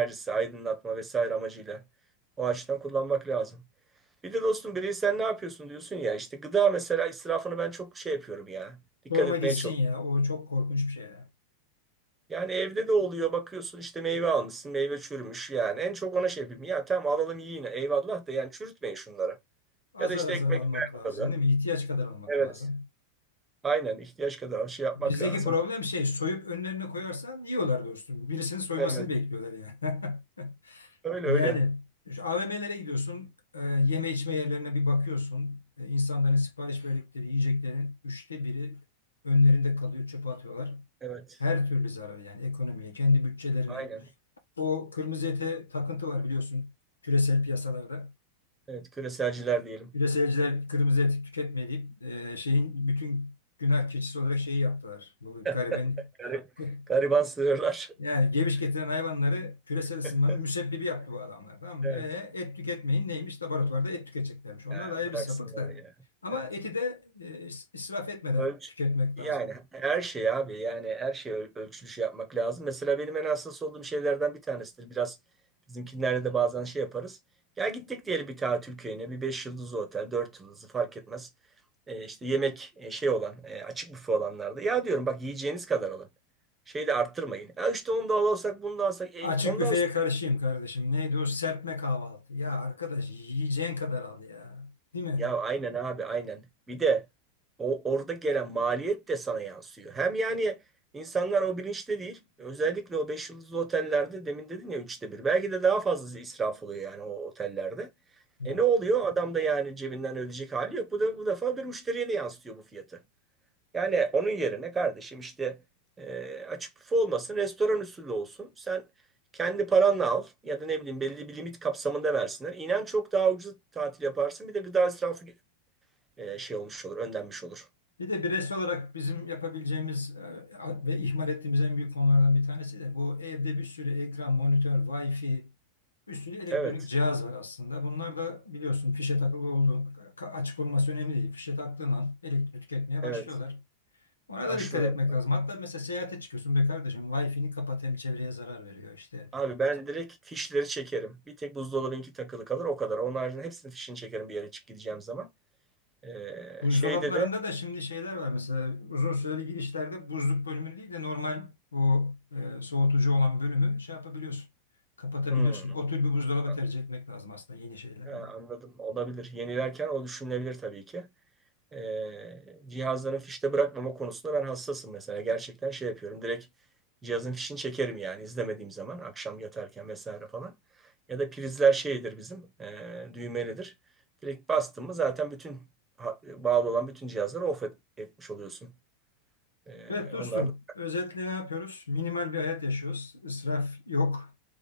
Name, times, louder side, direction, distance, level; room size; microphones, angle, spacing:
voice 1, 0.0-1.8 2.4-3.6 4.2-8.8 9.1-9.5 12.3-19.4 20.0-21.4 22.3-22.6 23.6-25.5 28.8-29.1 31.0-31.6 41.0-41.4 43.7-44.0 48.7-49.9 55.4-55.8 56.2-56.5 56.9-57.9 61.8-62.0 64.7-65.2 65.5-65.7 66.3-66.4 68.4-68.6 69.2-75.1 75.7-77.2 77.6-81.3 81.9-86.1 86.7-89.8 95.2-96.4 96.7-97.0 97.6-100.6 100.9-107.9 108.4-112.8 113.7-115.6 116.0-118.8 119.3-125.3 126.2-127.6 136.5-136.7 143.0-143.2 144.5-144.9 149.3-155.3 156.0-157.3 165.3-165.6 168.1-171.1 171.7-176.5 177.0-180.5 181.1-183.7 184.2-185.6 186.0-188.7 189.7-190.5, right 4 dB, 15° right, 1.1 m, -30 dB
voice 2, 9.1-11.3 19.9-22.8 25.0-31.0 31.2-31.8 32.1-38.8 39.2-40.8 41.4-43.9 44.6-46.7 47.0-48.1 49.9-53.3 53.6-56.0 56.6-56.8 58.0-65.8 66.2-68.5 68.8-69.4 89.2-95.3 108.4-108.6 128.0-135.5 136.1-143.6 144.3-149.3 156.6-164.5 165.0-168.3 189.9-194.4, left 3 dB, 75° left, 1.1 m, -29 dB
3.9 x 3.5 x 3.5 m
figure-of-eight pair, 90°, 0 cm